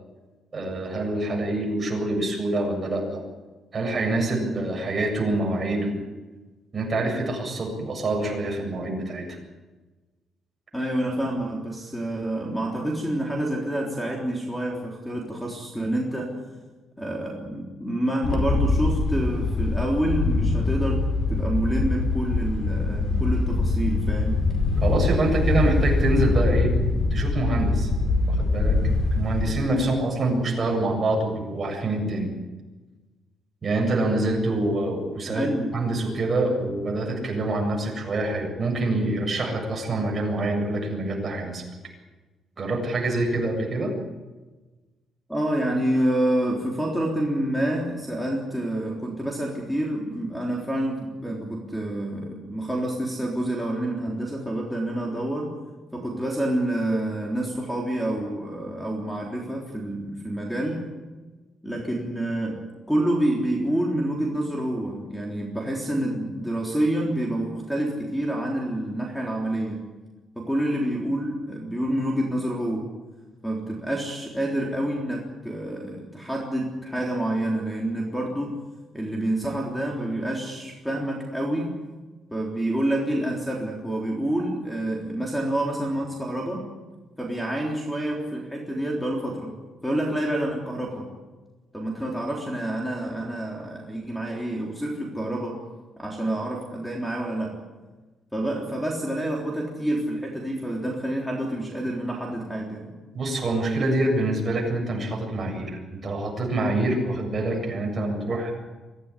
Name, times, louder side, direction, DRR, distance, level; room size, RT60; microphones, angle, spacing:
voice 1, 0.5-3.2 3.7-6.0 6.7-9.4 24.8-26.8 27.1-27.9 28.3-28.8 29.1-32.3 33.6-35.5 35.7-41.6 42.6-43.9 103.1-108.5, right 2 dB, 30° right, 1 dB, 7.5 m, -26 dB
voice 2, 10.7-16.3 17.0-24.4 29.8-29.9 35.3-35.7 45.3-55.5 55.9-60.9 61.6-62.6 62.9-69.9 70.4-72.9 73.4-78.6 78.9-81.8 82.3-86.7 87.2-89.6 89.8-91.1 91.7-95.6 96.0-97.6 98.3-103.0, right 1 dB, 5° left, -1 dB, 3.6 m, -28 dB
Wind, 18.2-29.5, left 3 dB, 60° left, 4.4 m, -23 dB
24.0 x 16.5 x 9.9 m, 1.2 s
cardioid pair, 140°, 0 cm